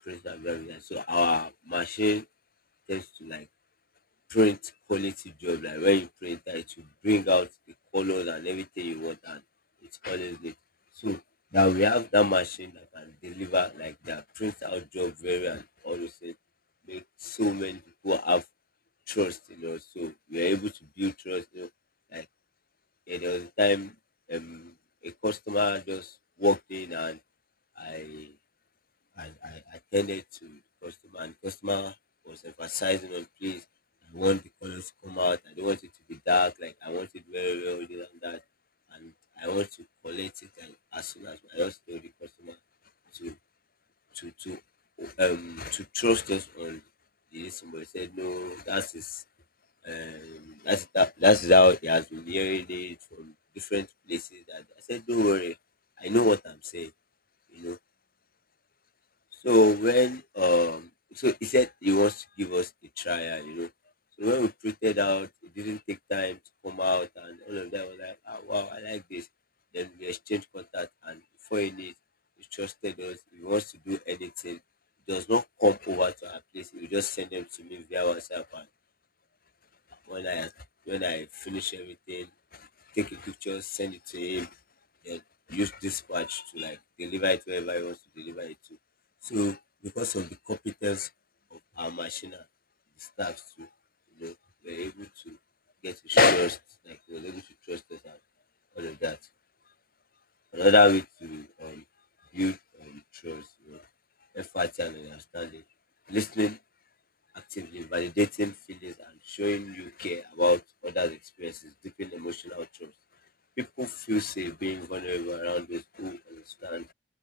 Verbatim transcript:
print and graphic design. So our machine tends to like print quality job. Like when you print that, it will bring out the colors and everything you want, and it's always neat. So that we have that machine that can deliver like that print out job very and honestly make so many people have trust, you know. So we are able to build trust, you know. Like yeah, there was a time um a customer just walked in and I I, I attended to the customer, and the customer was emphasizing on, please, I want the colors to come out. I don't want it to be dark. Like I want it very well this and that, and I want to collect it like as soon as I just told the customer to to to um to trust us on this. Somebody said no, that is um that's that that's how he has been hearing it from different places. That I said, don't worry, I know what I'm saying, you know. So when um so he said he wants to give us a trial, you know. So when we printed out, it didn't take time to come out, and all of that was like, ah, wow, I like this. Then we exchanged contact, and before he needs, he trusted us. If he wants to do anything, he does not come over to our place. He will just send them to me via WhatsApp, and when I when I finish everything, take a picture, send it to him, then use dispatch to like deliver it wherever he wants to deliver it to. So because of the competence of our machine and the staff too, you know, we're able to get to trust, like we were able to trust us and all of that. Another way to um, build um, trust, you know, empathy and understanding, listening actively, validating feelings, and showing you care about others' experiences, deepen emotional trust. People feel safe being vulnerable around those who understand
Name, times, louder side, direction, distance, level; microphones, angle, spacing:
voice 1, 0.0-2.2 2.9-3.5 4.3-4.6 4.9-7.5 7.9-9.4 10.0-10.5 11.0-11.2 11.5-16.3 16.9-18.4 19.1-21.7 22.1-22.2 23.1-23.9 24.3-24.7 25.0-26.1 26.4-27.2 27.8-28.3 29.2-31.9 32.3-33.6 34.1-35.8 36.1-38.4 39.0-39.1 39.4-39.7 40.0-40.3 40.6-42.0 42.4-42.6 43.1-43.3 44.2-44.6 45.0-46.8 47.3-49.2 49.8-54.6 54.9-55.6 56.0-56.9 57.5-57.8 59.4-60.9 61.1-62.7 63.0-63.7 64.2-65.3 65.6-66.4 66.6-69.3 69.7-71.2 71.5-71.9 72.5-74.6 75.1-78.6 80.1-80.5 80.9-82.3 83.0-84.5 85.1-85.2 85.5-88.5 89.2-91.1 91.5-92.4 93.2-93.7 94.2-94.3 94.6-95.4 95.8-96.6 96.9-97.4 97.7-98.2 98.8-99.2 100.5-101.8 102.3-103.8 104.3-105.6 106.1-106.6 107.3-111.6 112.0-112.9 113.6-116.9, left 2 dB, 55° left, 7.8 m, -29 dB
head